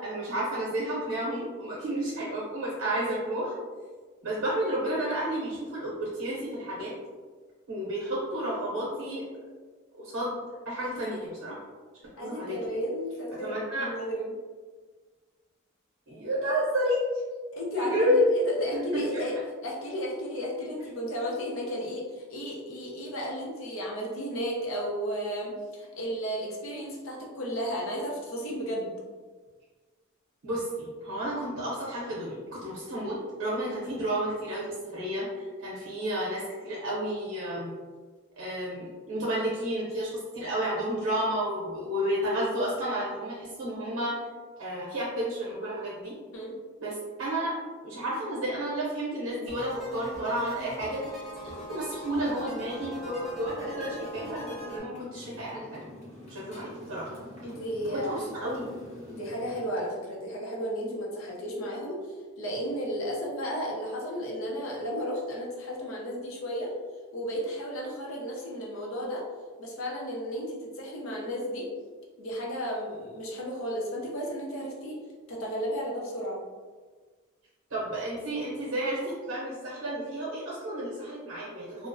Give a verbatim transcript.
أنا مش عارفة أنا إزاي هاقنعهم، هُم أكيد مش هيوافقوا بس أنا عايزة أروح، بس باحمد ربنا إن أنا أهلي بيشوفوا الopportunity في الحاجات، وبيحطّوا رغباتي قصاد أي حاجة تانية بصراحة، مش هاكذب أهلِك عليكِ، كمان سافروا فأتمنى المغرب. يا بتهزري! أنتِ عجبتِك إيه ده؟ ده احكي لي إزاي احكي لي احكي لي احكي لي أنتِ كنتِ عملتِ إيه هناك، يعني إيه إيه إيه إيه بقى اللي أنتِ عملتيه هناك أو ال الexperience بتاعتِك كلّها، أنا عايزة أعرف التفاصيل بجد. بُصّي، هو أنا كنت أبسط حاجة في الدنيا، كنت مبسوطة موت، رغم إن كان في drama كتير أوي في السفرية، كان في ناس كتير أوي آمم، متملّكين، في أشخاص كتير أوي عندهم drama وب وبيتغذّوا أصلًا على إن هُم يحسّوا إن هُم آآ في attention وكل الحاجات دي، إمم. بس أنا مش عارفة أنا إزاي أنا لا فهمت الناس دي ولا فكّرت ولا عملت أي حاجة، بس كنت مسحولة جوّه دماغي وكنت وقتها اللي أنا شايفاها، بس أنا ما كنتش شايفة أي حاجة تانية، مش هاكدب عليكِ بصراحة، دي كنت مبسوطة أوي. دي حاجة حلوة على فكرة، دي حاجة حلوة إن أنتِ ما اتسحلتيش معاهم، لإن للأسف بقى اللي حصل إن أنا لمّا رُحت أنا اتسحلت مع الناس دي شوية، وبقيت أحاول أنا أخرّج نفسي من الموضوع ده، بس فعلًا إن أنتِ تتسحلي مع الناس دي، دي حاجة م مش حلوة خالص، فأنتِ كويس إن أنتِ عرفتِ تتغلبي على ده بسرعة. طَب أنتِ أنتِ إزاي عرفتِ تطلعي من السحلة اللي فيها، وإيه أصلًا اللي سحلِك معاهم؟ يعني كانوا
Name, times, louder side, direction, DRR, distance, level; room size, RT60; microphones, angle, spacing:
voice 1, 0.0-3.6 4.2-6.9 7.7-9.2 9.9-10.3 10.6-11.6 12.2-12.6 13.4-13.9 16.1-17.0 17.7-18.3 18.7-19.2 30.4-34.7 34.9-37.7 38.4-44.1 44.6-46.2 46.8-47.5 47.8-51.2 51.7-55.9 56.3-57.1 57.9-58.6 77.7-81.9, equal, 75° right, -7 dB, 0.7 m, -31 dB
voice 2, 12.2-14.3 17.5-18.2 18.4-19.3 19.6-28.9 46.3-46.6 57.4-58.2 59.1-62.0 62.4-66.7 67.1-69.2 69.6-71.7 72.2-75.0 75.3-76.4, equal, 70° left, -2 dB, 0.6 m, -33 dB
sound 1, 49.5-54.8, equal, ahead, 0.4 m, -42 dB
Motorcycle, 52.4-59.7, equal, 30° left, 0.7 m, -47 dB
2.4 x 2.0 x 2.5 m, 1.4 s
head